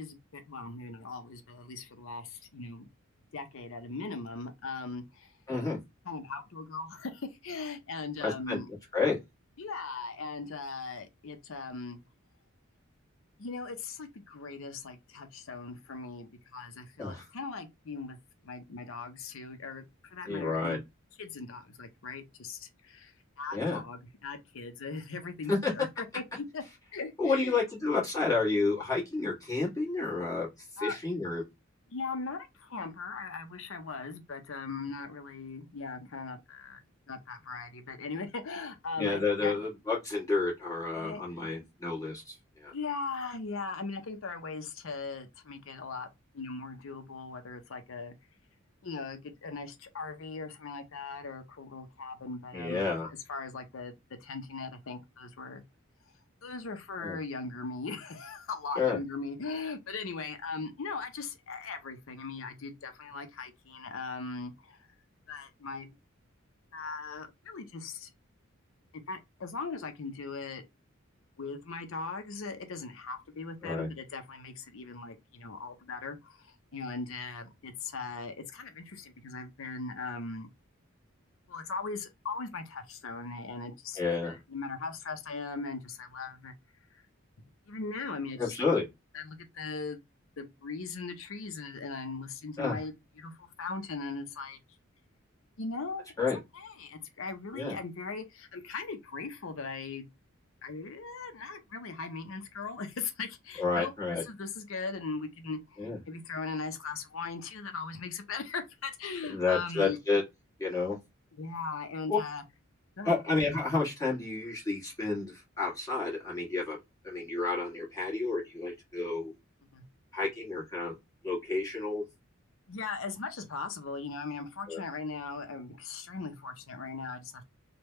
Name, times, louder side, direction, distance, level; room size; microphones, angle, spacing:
voice 1, 0.0-2.8 3.3-5.3 6.1-8.7 9.6-12.0 13.4-18.2 18.4-20.8 21.2-26.6 26.9-27.6 30.8-30.9 31.9-36.8 37.1-39.5 41.0-41.2 42.7-46.1 46.3-48.1 48.8-53.0 53.3-55.6 56.4-64.8 65.3-65.9 66.7-68.1 69.1-70.6 71.4-80.5 81.5-86.5 87.7-88.5 89.1-90.0 90.4-94.6 95.6-96.0 96.5-100.1 100.6-103.9 104.2-110.0 111.3-112.4 113.0-113.2 119.7-119.8 122.7-127.4, left 4 dB, 70° left, 0.6 m, -39 dB
voice 2, 5.5-5.8 8.2-8.6 8.9-9.2 17.0-17.2 20.3-20.8 23.5-23.8 25.5-25.7 27.2-30.5 30.8-31.4 39.0-42.3 42.6-42.7 52.5-53.1 57.0-57.2 58.7-59.0 73.6-73.9 84.0-84.4 88.4-88.8 92.6-92.8 96.2-96.4 97.5-97.8 103.6-104.2 105.8-106.0 109.3-110.2 110.6-111.0 112.1-112.2 113.0-116.8 117.0-119.3 120.1-120.9 121.2-122.0 124.7-124.8, left 4 dB, 15° left, 1.4 m, -30 dB
3.3 x 2.2 x 3.0 m
head